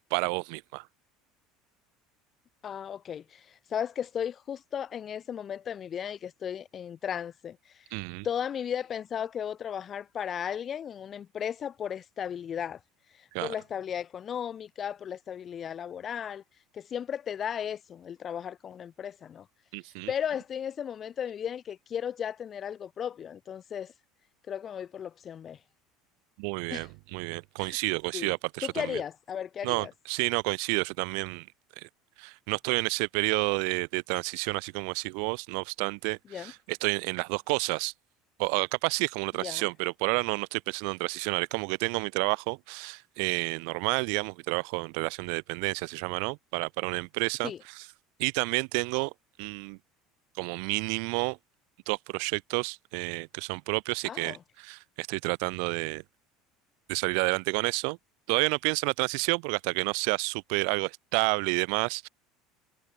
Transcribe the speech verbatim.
para vos misma? Ah, ok. Sabes que estoy justo en ese momento de mi vida en el que estoy en trance. Ujú, Toda mi vida he pensado que debo trabajar para alguien en una empresa por estabilidad, por la claro, estabilidad económica, por la estabilidad laboral, que siempre te da eso, el trabajar con una empresa, ¿no? ujú, Pero estoy en ese momento de mi vida en el que quiero ya tener algo propio, entonces creo que me voy por la opción B. muy bien, muy bien. Coincido, coincido, Sí. aparte yo ¿Tú qué también. harías? A ver, ¿qué No, harías? sí, no, coincido, yo también. eh, No estoy en ese periodo de, de transición, así como decís vos, no obstante, Ya, estoy en, en las dos cosas. O, o capaz sí es como una ya, transición, pero por ahora no, no estoy pensando en transicionar. Es como que tengo mi trabajo eh, normal, digamos, mi trabajo en relación de dependencia se llama, ¿no? Para, para una empresa. sí, Y también tengo mm, como mínimo dos proyectos eh, que son propios y que ah, estoy tratando de, de salir adelante con eso. Todavía no pienso en la transición porque hasta que no sea súper algo estable y demás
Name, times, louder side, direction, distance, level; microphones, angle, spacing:
voice 1, 0.1-0.8 7.9-8.3 13.3-13.5 19.7-20.1 26.4-28.9 29.6-31.5 31.8-31.9 32.2-37.9 38.4-47.9 48.2-49.1 49.4-49.8 50.4-51.4 51.9-56.0 56.9-58.0 58.3-62.1, right 40 dB or more, 65° right, 1.8 m, -30 dB
voice 2, 2.6-7.8 8.2-12.8 13.2-16.4 16.7-19.5 20.1-23.9 24.5-25.6 26.7-26.9 27.6-27.8 28.1-28.3 28.6-29.9 36.3-36.5 39.4-39.7 47.4-47.6 54.0-54.4, left 8 dB, 25° left, 2.3 m, -35 dB
cardioid pair, 175°, 0 cm